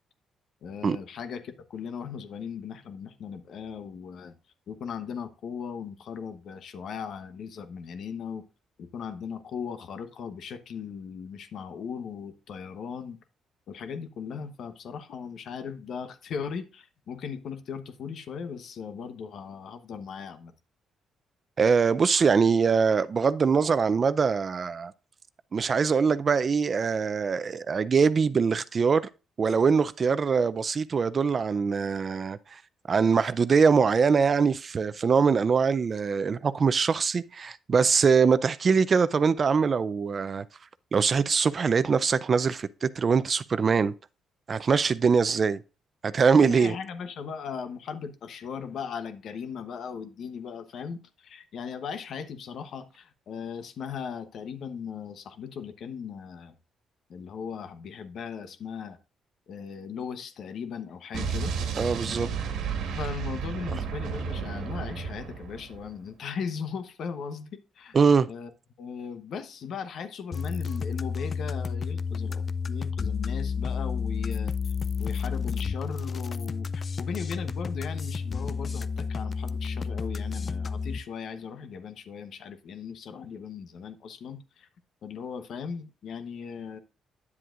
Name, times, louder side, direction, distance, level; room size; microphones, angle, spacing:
voice 1, 0.6-4.4 4.7-8.4 8.8-13.2 13.7-20.5 46.4-56.5 57.1-59.0 59.5-61.5 62.9-68.5 68.8-74.5 75.0-84.7 85.0-86.8, left 6 dB, 65° left, 1.0 m, -38 dB
voice 2, 21.6-24.9 25.5-29.1 29.4-32.6 32.9-40.4 40.9-43.9 44.5-45.6 46.0-46.7 61.8-62.3 67.9-68.3, right 5 dB, 40° right, 0.5 m, -23 dB
Explosion, 61.1-65.9, right 6 dB, 85° right, 1.5 m, -32 dB
sound 1, 70.3-81.0, left 5 dB, 40° left, 0.4 m, -31 dB
9.6 x 7.6 x 2.5 m
cardioid pair, 90°, 0 cm